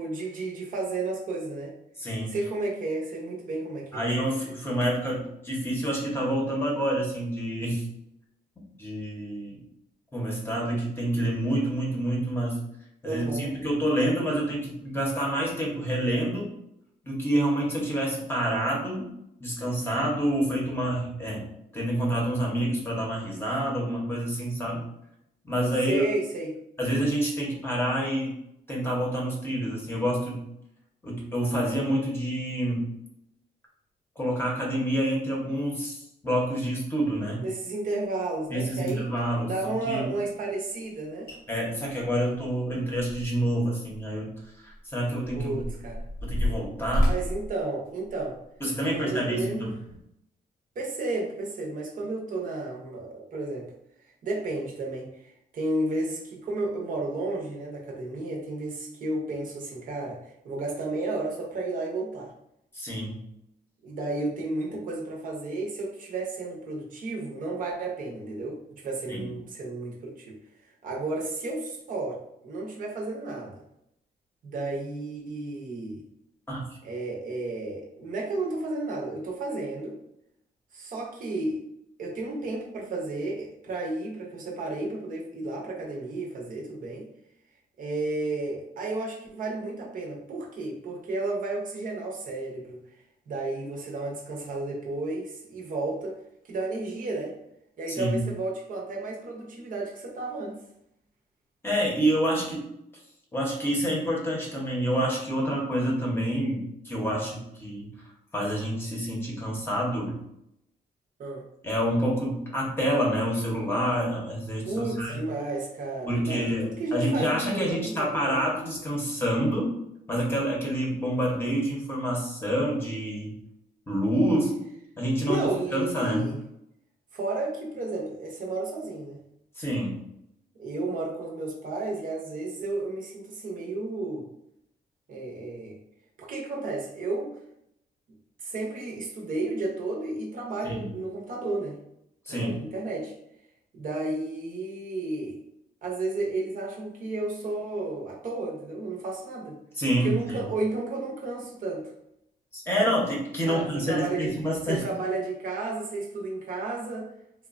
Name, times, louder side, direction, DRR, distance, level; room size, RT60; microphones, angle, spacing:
voice 1, 0.0-1.7 2.3-4.1 13.0-13.5 25.9-26.5 37.4-39.1 39.4-41.3 45.3-46.0 47.1-48.4 48.9-49.7 50.8-53.7 54.2-62.3 63.8-70.4 70.8-73.6 74.4-76.0 76.8-80.0 80.7-81.6 82.0-87.1 87.8-92.8 93.3-96.2 96.5-97.3 97.8-100.6 111.2-111.4 114.6-118.4 125.2-126.4 127.1-129.2 130.6-134.3 135.1-135.8 136.2-137.3 138.4-141.8 142.3-143.1 143.7-145.4 145.8-149.6 150.0-151.9 153.4-154.3 154.7-157.1, right 2 dB, 55° right, -2 dB, 0.6 m, -32 dB
voice 2, 2.0-2.3 3.9-7.8 8.8-9.6 10.1-12.6 13.0-16.5 17.0-19.1 19.4-21.5 21.7-24.8 25.4-26.1 26.8-28.3 28.7-30.4 31.0-32.9 34.2-37.4 38.5-39.5 39.8-40.2 41.5-44.3 44.6-45.6 46.2-47.1 48.6-49.7 62.7-63.2 69.1-69.2 76.5-76.8 97.9-98.2 101.6-102.7 103.3-107.9 108.3-110.2 111.6-115.2 116.1-119.7 120.1-123.3 123.9-124.5 125.0-126.2 129.6-130.0 140.6-140.9 142.3-142.6 149.8-150.4 152.5-154.8, right 1 dB, 15° left, -3 dB, 0.7 m, -28 dB
sound 1, 38.8-39.2 40.9-41.0 41.3-41.4 41.7-43.5 43.9-44.0 44.7-48.4 49.0-49.3 49.9-50.0, equal, 80° left, 0.9 m, -30 dB
3.0 x 2.1 x 2.4 m, 0.79 s
cardioid pair, 125°, 16 cm